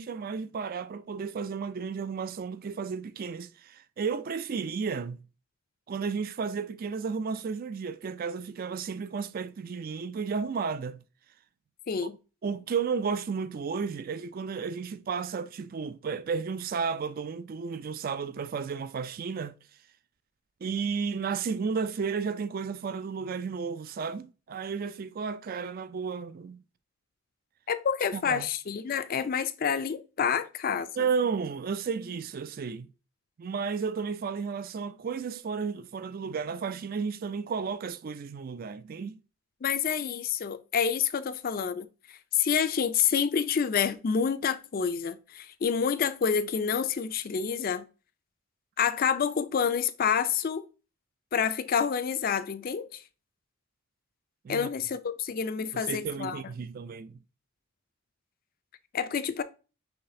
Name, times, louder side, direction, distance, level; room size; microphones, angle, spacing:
voice 1, 0.0-5.2 5.9-11.0 12.0-12.1 12.4-19.5 20.6-26.6 28.1-28.5 31.0-32.9 33.4-39.2 54.4-54.7 55.7-57.2, right 5 dB, 40° right, 0.3 m, -33 dB
voice 2, 27.7-30.9 39.6-41.9 42.3-47.8 48.8-50.6 51.3-53.0 54.5-56.4 58.9-59.4, left 7 dB, 45° left, 0.4 m, -28 dB
5.8 x 3.2 x 2.6 m
head